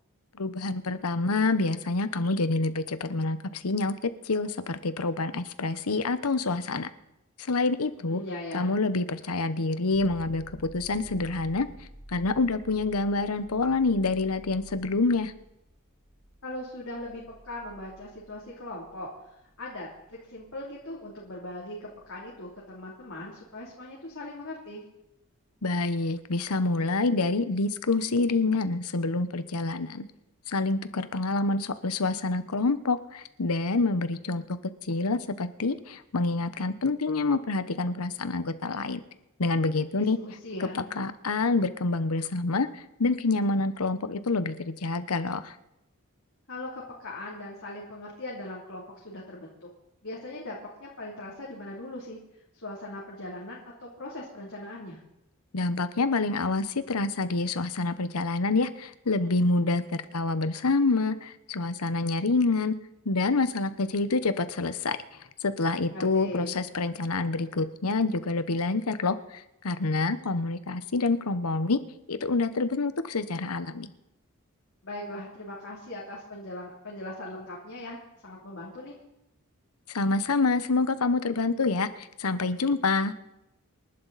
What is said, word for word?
Perubahan pertama, biasanya kamu jadi lebih cepat menangkap sinyal kecil seperti perubahan ekspresi atau suasana. Selain itu, Iya ya. kamu lebih percaya diri mengambil keputusan sederhana karena udah punya gambaran pola nih dari latihan sebelumnya. Kalau sudah lebih peka membaca situasi kelompok, ada trik simpel gitu untuk berbagi kepekaan itu ke teman-teman supaya semuanya itu saling mengerti. Baik, bisa mulai dari diskusi ringan sebelum perjalanan. Saling tukar pengalaman soal suasana kelompok dan memberi contoh kecil seperti mengingatkan pentingnya memperhatikan perasaan anggota lain. Dengan begitu nih, Diskusi ya. kepekaan berkembang bersama dan kenyamanan kelompok itu lebih terjaga loh. Kalau kepekaan dan saling pengertian dalam kelompok sudah terbentuk, biasanya dampaknya paling terasa di mana dulu sih? Suasana perjalanan atau proses perencanaannya? Dampaknya paling awal sih terasa di suasana perjalanan ya, lebih mudah tertawa bersama, suasananya ringan, dan masalah kecil itu cepat selesai. Setelah itu, Mengerti. proses perencanaan berikutnya juga lebih lancar loh, karena komunikasi dan kompromi itu udah terbentuk secara alami. Baiklah, terima kasih atas penjela- penjelasan lengkapnya ya. Sangat membantu nih. Sama-sama, semoga kamu terbantu ya. Sampai jumpa.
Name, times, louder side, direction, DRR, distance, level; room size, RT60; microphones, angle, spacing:
voice 1, 0.4-6.9 7.5-8.2 8.5-10.4 10.7-11.7 12.1-15.3 25.6-30.1 30.5-34.4 34.8-39.0 39.4-40.2 41.0-45.5 55.5-62.7 63.0-65.0 65.4-71.8 72.1-73.9 79.9-83.1, left 3 dB, 90° left, 13 dB, 1.0 m, -27 dB
voice 2, 8.0-8.7 16.4-24.8 39.9-40.8 46.5-49.7 50.0-52.2 52.6-55.0 65.9-66.6 74.8-78.0 78.2-79.0, left 1 dB, 60° left, -5 dB, 3.1 m, -40 dB
sound 1, 9.9-23.4 26.1-26.2, equal, ahead, 2.5 m, -52 dB
28.0 x 11.5 x 4.1 m, 0.88 s
head